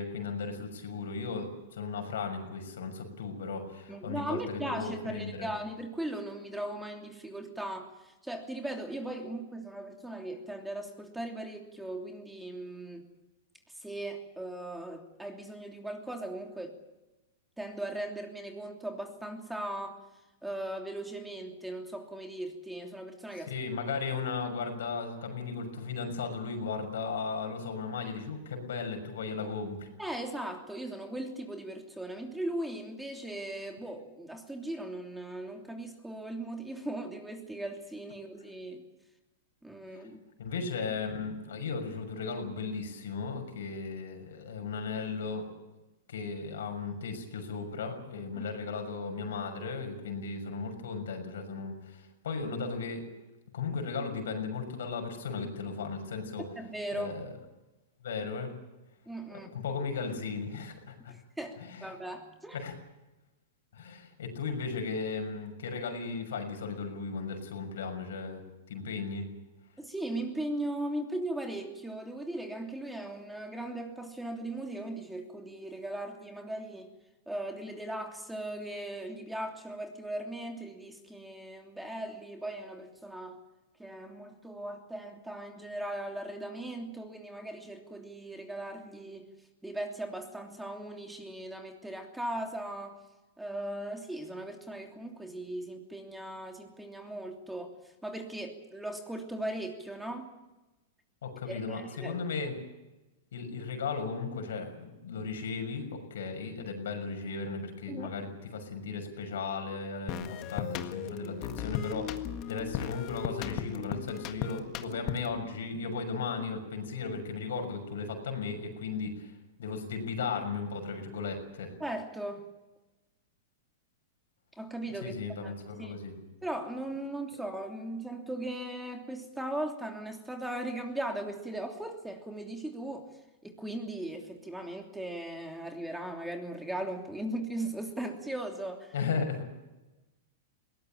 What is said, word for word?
quindi andare sul sicuro. Io sono una frana in questo, non so tu, però ogni No, a me volta che piace devo fare i prendere... regali, per quello non mi trovo mai in difficoltà. Cioè, ti ripeto, io poi comunque sono una persona che tende ad ascoltare parecchio, quindi mh, se eh, hai bisogno di qualcosa, comunque tendo a rendermene conto abbastanza eh, velocemente, non so come dirti, sono una persona che Sì, ascolta. magari una guarda, cammini col tuo fidanzato, lui guarda, lo so, una maglia e dici, oh, che bella, e tu poi gliela compri. Eh, esatto, io sono quel tipo di persona, mentre lui invece, boh, a sto giro non, non capisco il motivo di questi calzini così. Mm. Invece mh, io ho ricevuto un regalo bellissimo che è un anello che ha un teschio sopra e me l'ha regalato mia madre, e quindi sono molto contento. Cioè sono- Poi ho notato che comunque il regalo dipende molto dalla persona che te lo fa, nel senso, Questo è vero. eh, vero, eh? Mm-mm. Un po' come i calzini. Vabbè. E tu invece che, che regali fai di solito a lui quando è il suo compleanno? Cioè, ti impegni? Sì, mi impegno, mi impegno parecchio. Devo dire che anche lui è un grande appassionato di musica, quindi cerco di regalargli magari eh, delle deluxe che gli piacciono particolarmente, di dischi belli. Poi è una persona che è molto attenta in generale all'arredamento, quindi magari cerco di regalargli dei pezzi abbastanza unici da mettere a casa. Eh, sì, sono una persona che comunque si, si impegna, si impegna molto, ma perché lo ascolto parecchio, no? Ho capito, ma secondo me il, il regalo comunque, cioè, lo ricevi, ok, ed è bello riceverne perché magari ti fa sentire speciale, è importante, il centro dell'attenzione, però deve essere comunque una cosa reciproca, nel senso io lo, lo fai a me oggi, io poi domani ho il pensiero perché mi ricordo che tu l'hai fatto a me e quindi devo sdebitarmi un po', tra virgolette. Certo, ho capito Sì, che sì, la penso intendi, proprio sì. così. Però non, non so, mh, sento che questa volta non è stata ricambiata questa idea, o forse è come dici tu, e quindi effettivamente arriverà magari un regalo un pochino più sostanzioso.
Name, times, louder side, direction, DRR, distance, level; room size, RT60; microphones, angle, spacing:
voice 1, 0.0-5.5 23.5-29.9 40.4-45.5 46.1-53.0 53.5-56.4 56.9-57.3 58.0-58.5 59.5-61.1 61.6-61.8 62.5-62.8 63.7-68.4 68.7-69.2 101.2-102.5 103.3-119.3 119.6-121.7 125.0-126.2 138.9-139.5, left 4 dB, 80° left, 6 dB, 6.3 m, -36 dB
voice 2, 3.9-13.0 13.8-16.8 17.6-20.0 20.4-23.5 30.0-38.8 39.6-40.2 48.3-48.4 56.6-57.1 59.1-59.5 61.1-62.6 69.8-76.9 77.3-83.4 83.8-89.3 89.6-93.0 93.4-97.7 98.0-100.3 101.5-102.1 107.9-108.1 121.8-122.5 124.6-125.2 125.4-125.5 125.8-126.0 126.4-133.1 133.4-138.9, right 1 dB, 5° right, 4 dB, 3.0 m, -38 dB
sound 1, 110.1-115.4, left 9 dB, 40° left, 1.7 m, -37 dB
21.0 x 18.5 x 8.9 m, 1.1 s
hypercardioid pair, 135°, 0 cm